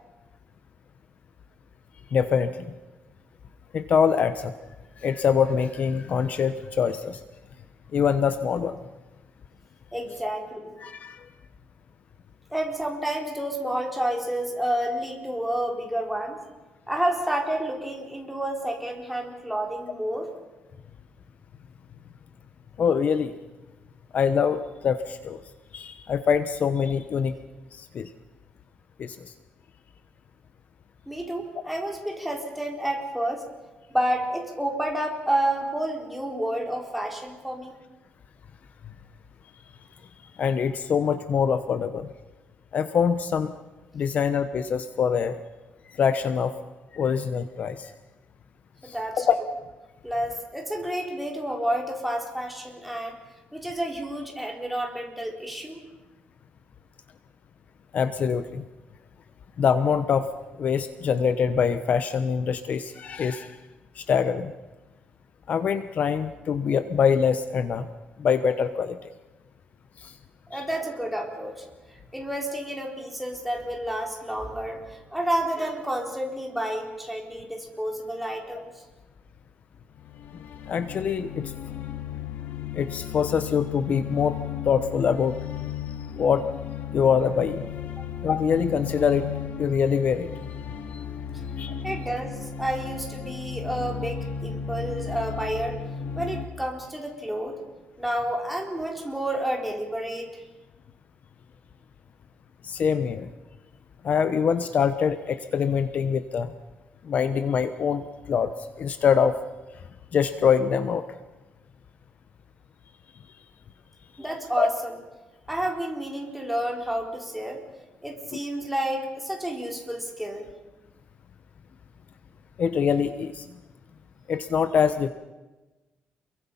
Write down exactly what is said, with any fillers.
Definitely. It all adds up. It's about making conscious choices, even the small one. Exactly. And sometimes those small choices uh, lead to uh, bigger ones. I have started looking into a second hand clothing more. Oh, really? I love thrift stores. I find so many unique spe- pieces. Me too. I was a bit hesitant at first, but it's opened up a whole new world of fashion for me. And it's so much more affordable. I found some designer pieces for a fraction of original price. That's true. Plus, it's a great way to avoid the fast fashion and which is a huge environmental issue. Absolutely. The amount of waste generated by fashion industries is staggering. I've been trying to be, buy less and uh, buy better quality. And that's a good approach. Investing in a pieces that will last longer uh, rather than constantly buying trendy disposable items. Actually, it's it forces you to be more thoughtful about what you are buying. You really consider it. You really wear it. It does. I used to be a big impulse uh, buyer when it comes to the clothes. Now I'm much more uh, deliberate. Same here. I have even started experimenting with uh, binding my own clothes instead of just throwing them out. That's awesome. I have been meaning to learn how to sew. It seems like such a useful skill. It really is. It's not as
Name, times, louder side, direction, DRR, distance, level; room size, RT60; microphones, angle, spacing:
voice 1, 2.1-2.6 3.7-4.5 5.0-7.2 7.9-8.8 10.8-11.3 22.8-23.4 24.1-25.4 25.7-27.3 27.7-28.1 29.0-29.3 40.4-42.1 42.7-43.5 43.9-45.4 45.9-46.5 46.9-47.9 48.8-49.4 57.9-58.6 59.6-60.3 60.6-63.6 63.9-64.5 65.5-67.9 68.2-69.0 70.0-70.1 70.5-70.6 80.7-81.5 82.7-84.4 84.6-85.4 86.2-86.4 86.9-87.7 88.2-89.3 89.6-90.3 90.9-91.0 91.6-91.7 102.6-103.3 104.0-106.5 107.0-108.5 108.8-109.4 110.1-111.0 114.6-114.7 122.6-123.5 124.3-125.1, left 7 dB, 50° left, 11 dB, 1.0 m, -24 dB
voice 2, 9.9-10.7 12.5-16.4 16.9-20.3 31.1-33.5 33.9-37.7 48.8-49.3 50.0-53.2 53.5-55.8 70.5-71.6 72.1-78.8 88.0-88.1 91.8-95.8 96.2-97.6 98.0-100.3 114.2-115.0 115.5-117.6 118.0-120.5, right 1 dB, ahead, 0 dB, 4.0 m, -30 dB
sound 1, 79.9-96.5, left 8 dB, 70° left, 2.1 m, -35 dB
28.5 x 23.0 x 5.7 m, 1.1 s
cardioid pair, 145°, 3 cm